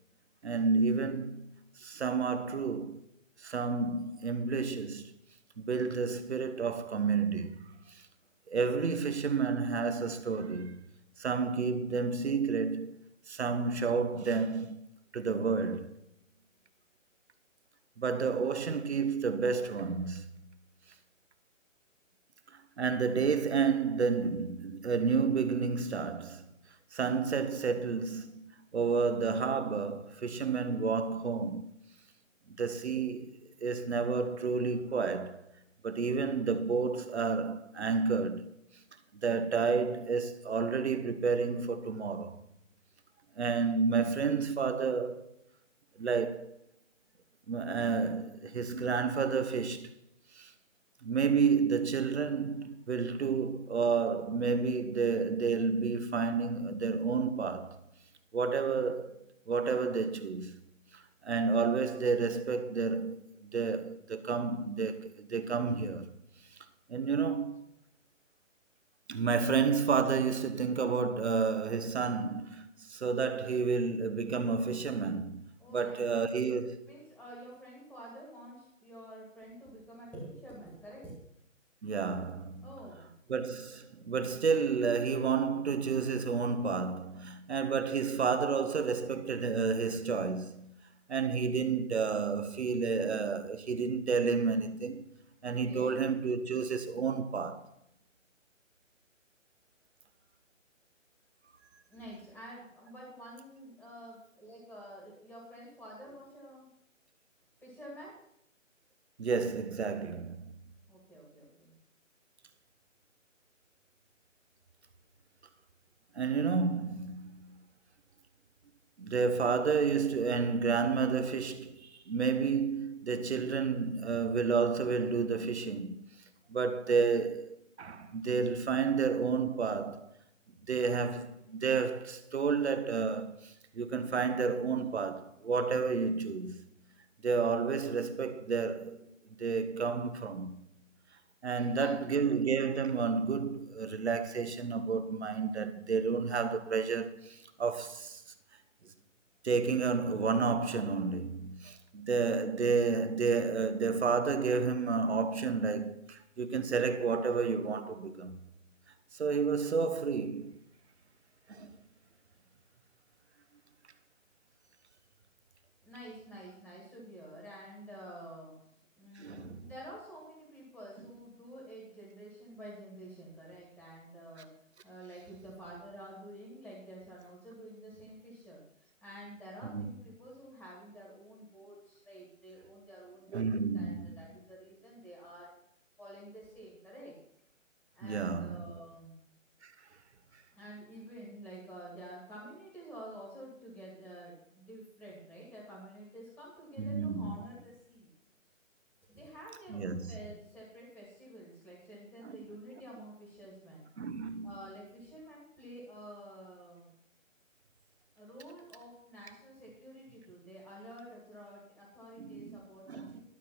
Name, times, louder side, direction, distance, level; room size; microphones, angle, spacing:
voice 1, 0.4-1.5 1.8-3.0 3.4-5.1 5.6-8.0 8.5-10.8 11.2-13.0 13.3-14.8 15.1-16.0 18.0-20.3 22.8-26.4 26.9-31.7 32.5-35.5 35.8-38.5 39.2-42.4 43.4-45.3 46.0-46.6 47.5-49.9 50.3-50.5 51.0-57.8 58.3-59.2 59.5-60.5 60.9-66.1 66.9-67.6 69.1-76.9 81.8-82.7 83.3-90.8 91.1-95.1 95.4-97.7 109.2-110.5 116.1-117.5 119.0-126.0 126.5-130.1 130.7-136.6 137.2-140.5 141.4-148.2 149.4-158.4 159.1-160.5 161.5-161.7 169.2-169.6 179.6-179.9 183.3-184.2 188.0-188.6 189.6-189.7 196.8-197.3 199.7-200.1 202.2-202.5 204.0-204.5 212.2-212.6 212.9-213.2, right 5 dB, 55° right, 1.2 m, -31 dB
voice 2, 75.6-76.1 76.8-81.2 82.6-83.1 95.5-96.0 101.9-106.7 107.6-108.2 110.9-111.8 141.5-142.2 165.8-168.6 169.0-174.5 174.8-178.6 179.0-185.5 186.0-187.1 187.9-189.1 190.5-198.1 199.0-203.8 204.4-206.9 208.2-213.2, right 1 dB, ahead, 1.9 m, -49 dB
12.0 x 6.9 x 5.9 m
figure-of-eight pair, 160°, 40 cm